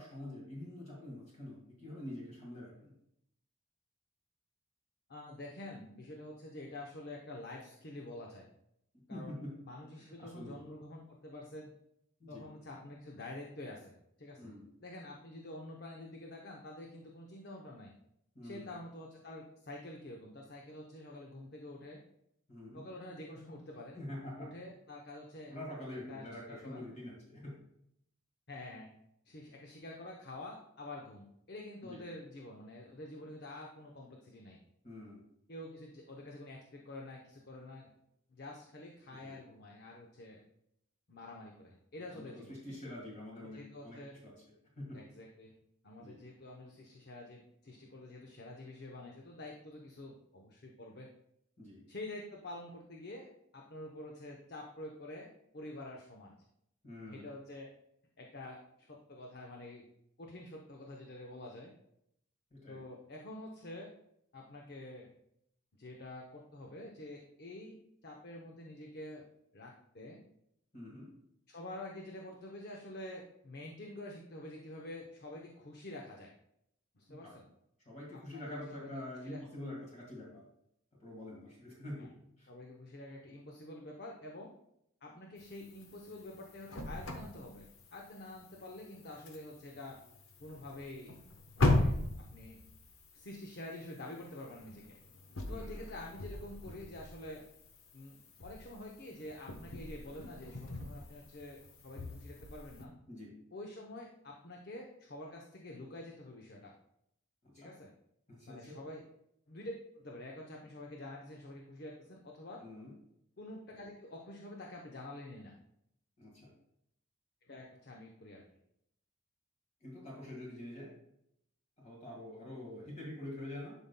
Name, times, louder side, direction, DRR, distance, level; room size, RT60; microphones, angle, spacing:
voice 1, 0.0-2.9 9.1-9.6 10.0-10.6 12.2-12.5 14.4-14.6 18.3-18.7 22.5-22.8 23.9-24.5 25.5-27.6 31.8-32.0 34.8-35.2 39.1-39.4 42.1-44.3 44.7-45.0 46.0-46.2 51.6-51.8 56.8-57.3 62.5-62.8 70.7-71.1 77.1-77.3 77.8-80.4 81.0-82.1 82.4-82.5 95.4-95.8 103.1-103.4 107.4-107.7 108.3-108.9 112.6-112.9 116.2-116.5 119.8-120.9 121.8-123.7, left 1 dB, 35° left, -3 dB, 1.7 m, -46 dB
voice 2, 5.1-8.5 9.1-9.4 9.6-11.7 12.3-13.9 14.2-14.5 14.8-17.9 18.4-22.0 22.7-24.0 24.4-25.5 26.1-26.8 28.5-28.9 29.2-34.6 35.5-37.9 38.3-40.4 41.1-42.9 43.5-44.2 44.9-45.5 45.8-51.1 51.9-56.3 57.1-57.7 58.2-59.9 60.2-61.7 62.7-63.9 64.3-65.1 65.8-69.3 69.5-70.2 71.5-76.3 77.0-77.4 78.1-78.9 79.2-79.4 82.0-82.1 82.5-84.5 85.0-90.0 90.4-91.2 91.5-92.6 93.1-95.0 95.5-97.4 97.9-98.2 98.4-102.9 103.5-106.7 107.6-107.9 108.5-109.0 109.5-112.6 113.4-115.6 117.5-118.4, left 1 dB, 50° left, 0 dB, 0.7 m, -48 dB
sound 1, 85.4-102.9, left 2 dB, 80° left, 1.0 m, -39 dB
11.0 x 5.4 x 2.2 m, 0.76 s
head